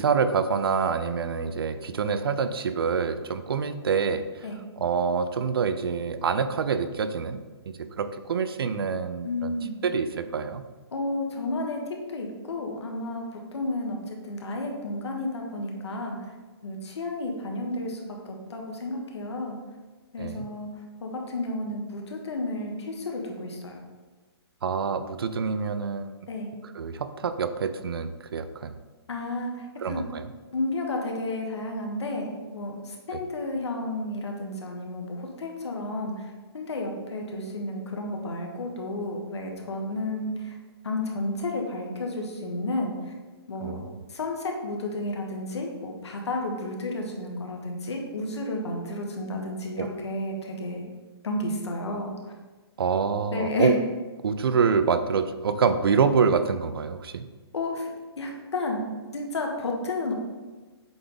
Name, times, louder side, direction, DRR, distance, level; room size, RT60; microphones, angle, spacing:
voice 1, 0.0-4.5 4.8-9.5 9.8-10.6 20.2-20.5 24.6-26.1 26.7-28.7 29.8-30.3 33.1-33.2 43.6-44.0 49.8-49.9 52.8-53.8 54.2-57.3, right 6 dB, 60° right, 11 dB, 0.5 m, -26 dB
voice 2, 9.2-9.7 10.9-11.8 12.1-16.1 16.6-18.0 18.2-19.6 20.1-20.7 21.0-23.8 26.3-26.5 29.1-29.6 29.9-30.0 30.5-40.6 40.8-43.1 43.5-43.8 44.1-50.8 51.2-52.1 53.3-53.8 57.5-57.9 58.2-58.9 59.1-60.1, left 2 dB, 80° left, 2 dB, 1.5 m, -32 dB
7.8 x 3.4 x 3.9 m, 1.3 s
hypercardioid pair, 180°, 14 cm